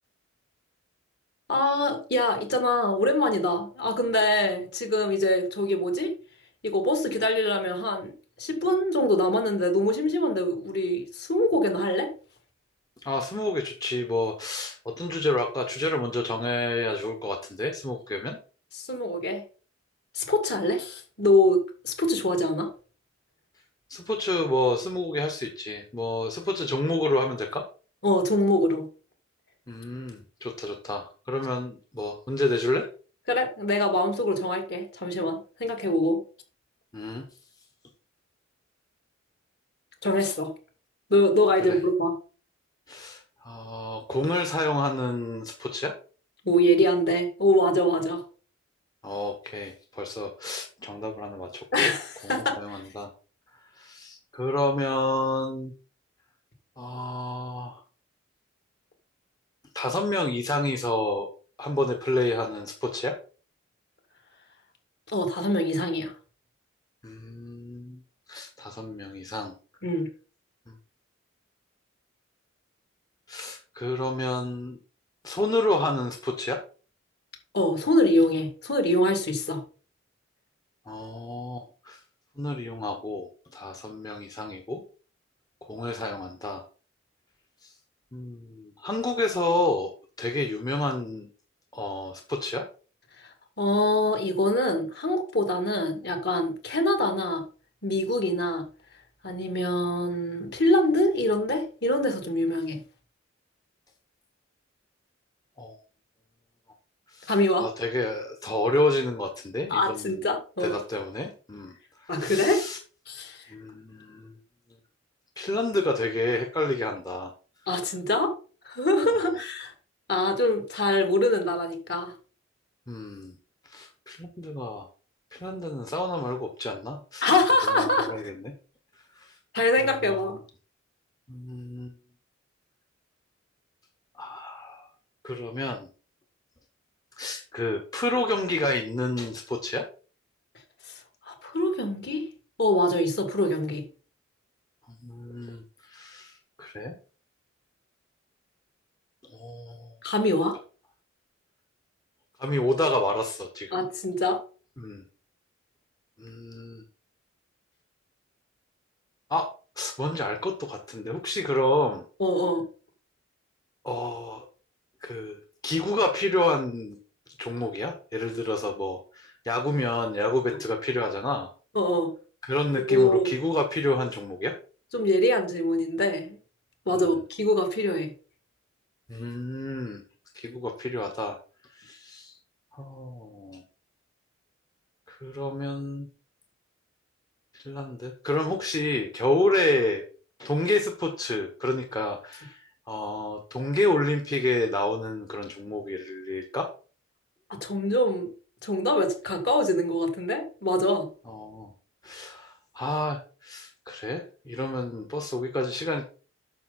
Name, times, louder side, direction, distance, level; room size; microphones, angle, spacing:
voice 1, 1.5-6.1 6.6-8.1 8.4-12.1 18.8-19.4 20.1-22.7 28.0-28.8 33.3-36.2 40.0-40.5 41.1-42.1 46.4-48.2 51.7-52.8 65.1-66.1 69.8-70.1 77.5-79.6 93.6-97.4 97.8-98.6 99.2-102.8 107.3-107.7 109.7-110.8 112.1-112.6 113.1-113.4 117.7-118.3 118.6-119.7 120.1-122.1 127.2-128.1 129.5-130.4 140.9-141.0 141.3-142.2 142.6-143.8 150.0-150.5 153.7-154.4 162.2-162.6 171.7-172.1 172.9-173.3 174.9-176.4 176.9-178.1 197.5-198.3 198.6-201.1, left 1 dB, 55° left, 2.5 m, -24 dB
voice 2, 13.0-18.4 23.9-27.6 29.7-32.9 36.9-37.2 41.7-41.8 42.9-45.9 49.0-51.9 52.2-53.1 53.7-55.7 56.8-57.8 59.7-61.3 61.6-63.2 67.0-68.0 68.3-69.5 73.3-74.8 75.2-76.6 80.9-82.0 82.4-84.8 85.6-86.6 87.6-87.7 88.1-91.3 91.7-92.7 105.6-105.8 107.1-110.2 110.6-112.8 113.5-114.4 115.4-117.3 122.9-123.4 123.6-124.9 125.3-127.3 128.1-128.5 129.1-129.4 129.8-130.2 131.3-131.9 134.1-134.9 135.2-135.9 137.2-139.8 145.0-147.0 149.3-149.9 152.4-153.8 154.8-155.0 156.2-156.8 159.3-159.5 159.8-162.0 163.8-164.5 165.0-167.0 167.4-171.5 172.4-174.6 176.9-177.2 179.1-180.0 180.3-181.4 181.7-182.4 182.7-183.6 185.1-186.1 187.5-190.0 190.4-196.7 201.3-201.7 202.0-206.1, left 2 dB, 20° left, 1.0 m, -29 dB
9.2 x 6.8 x 4.2 m
head